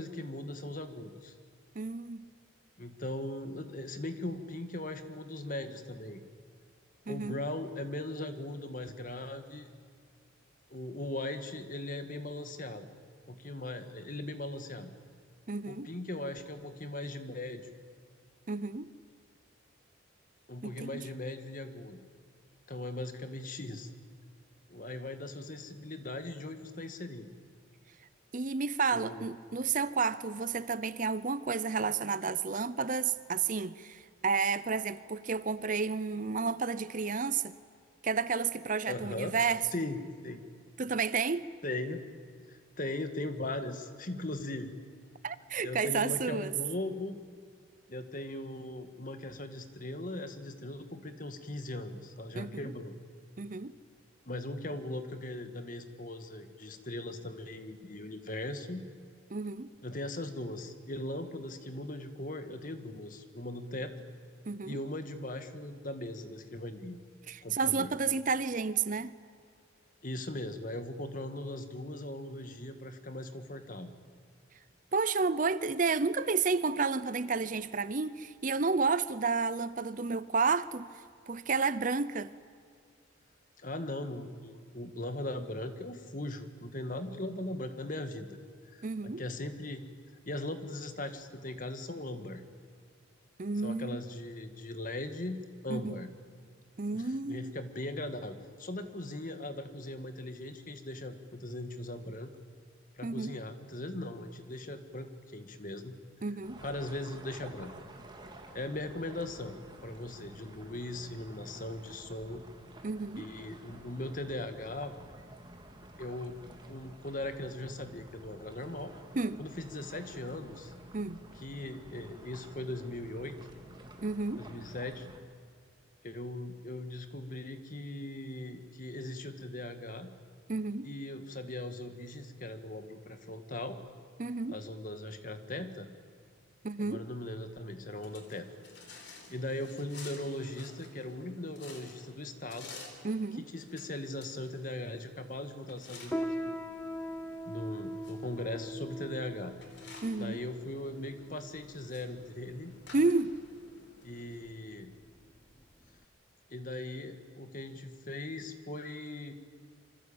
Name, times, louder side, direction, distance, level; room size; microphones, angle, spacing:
voice 1, 0.0-1.3 2.8-6.2 7.1-9.7 10.7-12.9 13.3-14.9 15.7-17.7 20.5-22.0 22.7-23.9 24.7-27.3 28.9-29.2 38.9-39.4 39.7-40.4 41.6-42.0 42.5-44.7 45.6-47.2 47.9-52.9 54.3-58.8 59.8-64.1 64.6-67.0 67.4-67.9 70.0-73.9 83.6-88.4 88.7-89.8 90.3-92.4 93.6-96.1 96.9-102.3 102.9-105.9 106.6-107.7 108.5-112.4 113.2-114.9 116.0-116.4 116.7-118.9 119.4-120.7 121.4-123.4 124.4-125.1 126.0-130.1 130.8-133.8 134.5-135.9 136.8-138.5 139.0-142.7 143.3-146.6 147.5-149.5 150.2-152.7 154.0-154.9 156.5-159.3, left 1 dB, 40° left, 1.8 m, -39 dB
voice 2, 1.8-2.2 7.1-7.4 15.5-15.9 18.5-18.9 20.6-21.0 28.3-37.5 38.0-39.6 40.8-41.4 45.2-46.5 52.3-52.5 53.4-53.7 59.3-59.7 64.5-64.8 67.3-69.1 74.9-80.9 81.3-82.3 88.8-89.2 93.4-94.0 95.7-96.0 96.8-97.5 103.0-103.3 106.2-106.6 112.8-113.3 119.2-119.4 120.9-121.2 124.0-124.4 130.5-130.9 134.2-134.6 136.6-137.0 143.0-143.4 150.0-150.4 152.9-153.3, right 4 dB, 40° right, 0.6 m, -31 dB
sound 1, 106.4-125.2, right 1 dB, 20° right, 2.3 m, -51 dB
sound 2, 137.8-154.5, left 3 dB, 55° left, 4.0 m, -53 dB
Piano, 146.1-156.0, equal, 10° left, 1.0 m, -41 dB
27.0 x 24.5 x 8.8 m
head